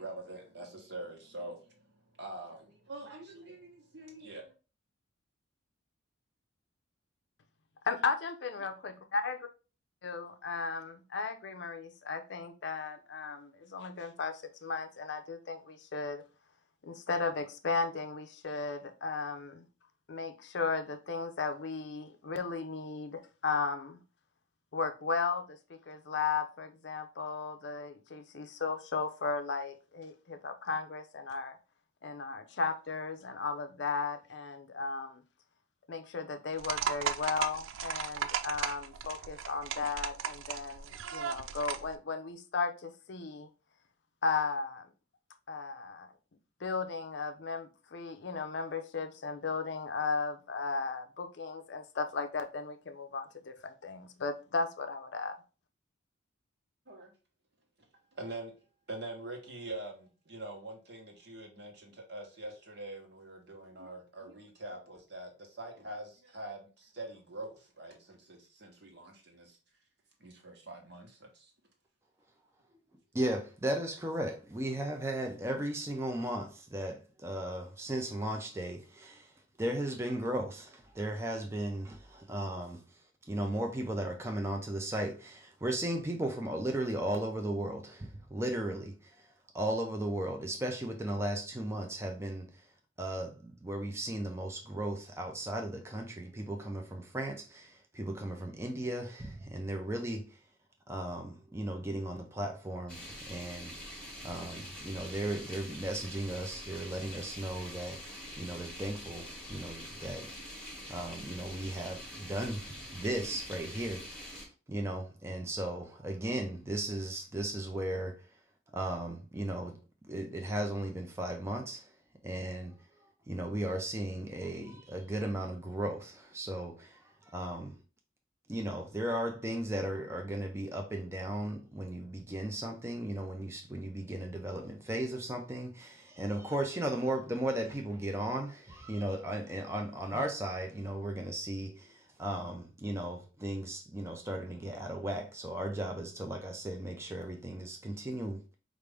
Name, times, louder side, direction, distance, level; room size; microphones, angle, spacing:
voice 1, 0.0-4.5 56.9-57.1 58.1-69.6 70.2-71.5, right 2 dB, 60° right, 1.2 m, -44 dB
voice 2, 7.9-9.4 10.0-16.2 16.8-19.6 20.1-24.0 24.7-31.6 32.0-35.2 35.9-43.5 44.2-44.9 45.5-46.1 46.6-55.4, left 4 dB, 60° left, 0.5 m, -35 dB
sound 1, 36.6-41.9, right 7 dB, 90° right, 0.4 m, -36 dB
voice 3, 73.1-79.3 79.6-82.8 83.3-92.7 93.0-100.4 100.9-103.7 104.2-108.1 108.4-110.5 110.9-114.3 114.7-118.3 118.7-119.8 120.1-121.9 122.2-122.7 123.3-127.8 128.5-148.5, right 1 dB, 15° right, 0.5 m, -36 dB
sound 2, 102.9-114.5, equal, 5° left, 1.1 m, -45 dB
4.8 x 2.5 x 3.3 m
head